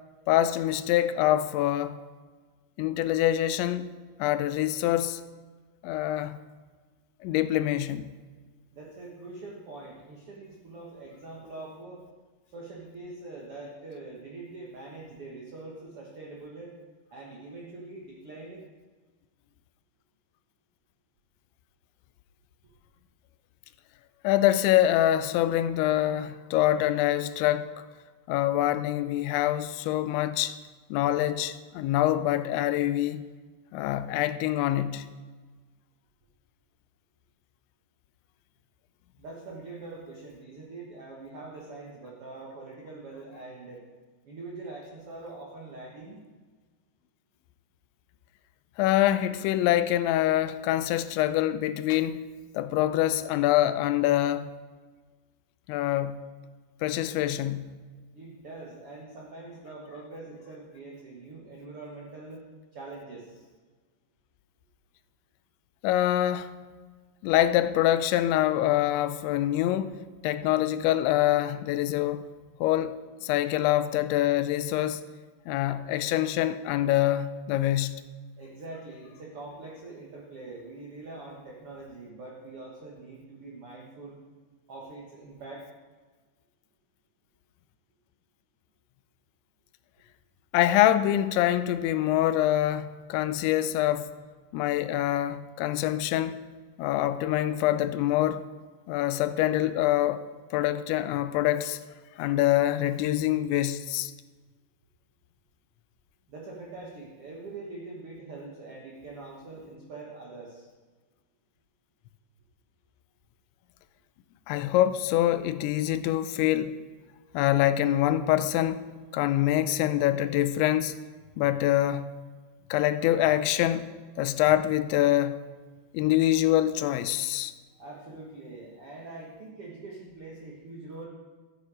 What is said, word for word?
past mistake of uh, intelligence or resource uh, depletion. That's a crucial point. History is full of example of uh, societies uh, that uh, didn't manage their resources sustainable and eventually declined. Uh, that's a uh, sobering the thought, and I struck uh, warning. We have so much knowledge now, but are we uh, acting on it? That's the million dollar question, isn't it? Uh, we have the science, but the political will and individual actions are often lagging. Uh, it feels like an uh, constant struggle between the progress and uh, and uh, uh, preservation. It does, and sometimes the progress itself creates a new environmental challenges. Uh, like that production of, uh, of uh, new technological, uh, there is a whole cycle of that uh, resource uh, extension and uh, the waste. Exactly, it's a complex interplay. We rely on technology, but we also need to be mindful of its impact. I have been trying to be more uh, conscious of my uh, consumption, uh, optimizing for that more uh, substantial uh, product, uh, products and uh, reducing wastes. That's a fantastic. Every little bit helps and it can also inspire others. I hope so. It easy to feel uh, like in one person can make sense that a difference, but uh, collective action the start with uh, individual choice. Absolutely. And I think education plays a huge role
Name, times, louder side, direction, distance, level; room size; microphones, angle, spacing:
voice 1, 0.3-2.0 2.8-3.9 4.2-5.2 5.8-6.4 7.2-8.1 24.2-27.7 28.3-30.6 30.9-33.3 33.7-35.1 48.8-52.3 52.5-54.5 55.7-56.2 56.8-57.7 65.8-66.7 67.2-72.3 72.6-73.0 73.2-75.0 75.5-78.0 90.5-94.1 94.5-96.4 96.8-98.5 98.9-100.2 100.5-101.8 102.2-104.1 114.5-116.8 117.3-118.8 119.1-121.0 121.4-122.1 122.7-125.4 125.9-127.5, left 13 dB, 85° left, 2.9 m, -25 dB
voice 2, 8.7-12.0 12.5-16.7 17.1-18.6 39.2-43.8 44.2-46.2 58.1-62.4 62.7-63.5 78.4-84.2 84.7-85.7 106.3-110.7 127.8-131.1, right 3 dB, 80° right, 1.2 m, -43 dB
13.5 x 9.8 x 5.0 m
omnidirectional pair, 5.2 m